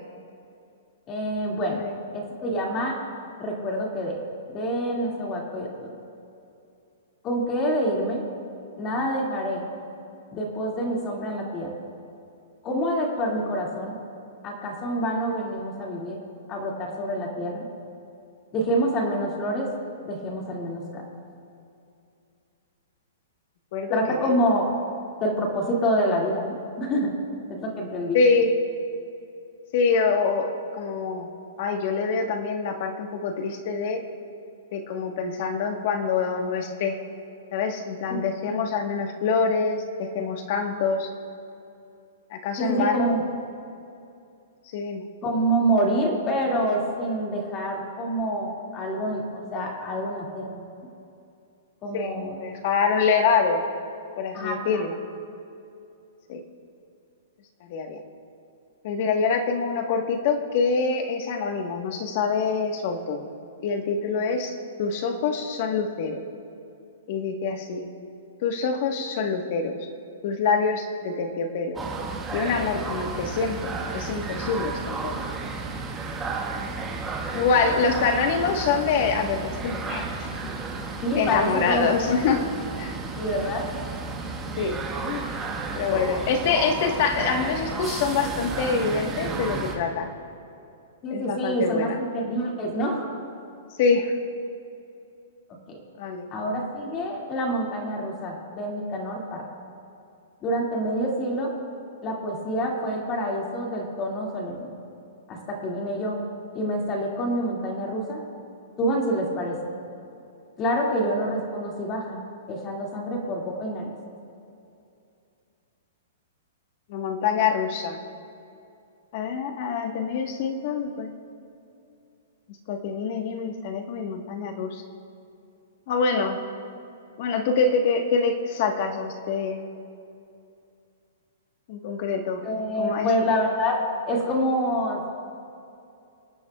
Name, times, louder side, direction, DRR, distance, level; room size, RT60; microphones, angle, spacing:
voice 1, 1.1-1.8 2.1-3.0 3.4-4.2 4.5-5.9 7.2-8.2 8.8-9.6 10.3-11.7 12.6-14.0 14.4-16.2 16.5-17.6 18.5-19.7 20.0-21.0 23.9-24.8 25.2-27.2 27.5-28.2 38.5-38.6 42.6-43.2 45.2-50.6 51.8-52.4 54.3-54.8 81.0-81.8 83.2-83.7 85.4-85.5 85.9-86.0 91.0-93.1 95.7-95.8 96.3-99.5 100.4-101.5 102.0-104.7 105.3-106.2 106.5-108.2 108.8-109.6 110.6-112.2 112.5-113.9 132.4-135.0, equal, 25° left, -1 dB, 2.2 m, -27 dB
voice 2, 23.7-24.3 28.1-28.5 29.7-31.3 31.6-34.0 34.7-37.0 37.5-41.1 42.3-43.1 44.7-45.0 51.9-53.6 54.2-55.0 56.3-56.4 57.7-58.0 58.8-63.2 63.6-66.2 67.1-67.8 68.4-69.8 70.2-71.8 72.3-75.2 76.5-76.7 77.3-80.1 81.1-82.4 82.8-83.0 84.6-84.8 85.1-85.3 85.7-90.1 91.1-92.0 93.8-94.2 96.0-96.3 116.9-118.0 119.1-121.1 122.7-124.8 125.9-126.4 127.2-129.6 131.7-132.4 132.8-133.1, left 5 dB, 45° left, 5 dB, 1.3 m, -25 dB
sound 1, 71.7-89.8, right 4 dB, 10° right, 1.4 m, -32 dB
26.0 x 9.2 x 2.3 m, 2.6 s
hypercardioid pair, 160°, 0 cm